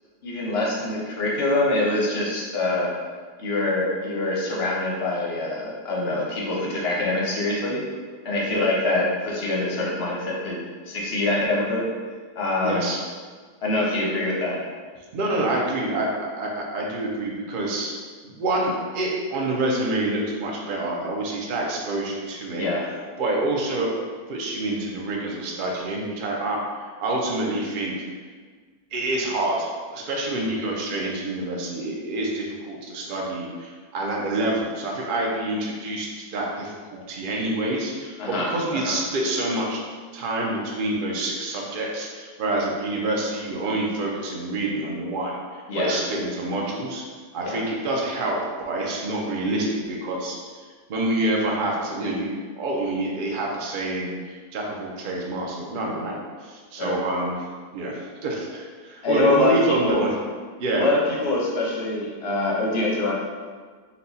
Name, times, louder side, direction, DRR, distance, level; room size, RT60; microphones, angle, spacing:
voice 1, 0.2-2.9 3.4-7.8 8.2-11.9 12.4-12.9 13.6-14.6 22.5-22.9 38.2-39.0 45.7-46.0 47.4-47.6 56.8-57.0 59.0-60.1 60.7-63.1, left 2 dB, 55° left, -3 dB, 0.7 m, -24 dB
voice 2, 12.6-13.0 15.1-17.9 18.2-22.7 23.2-23.9 24.3-27.9 28.9-39.8 40.1-47.0 47.3-48.4 48.7-50.6 50.9-57.4 57.7-60.1 60.6-60.8, right 2 dB, 75° right, -2 dB, 0.4 m, -27 dB
4.3 x 2.3 x 3.9 m, 1.5 s
omnidirectional pair, 1.7 m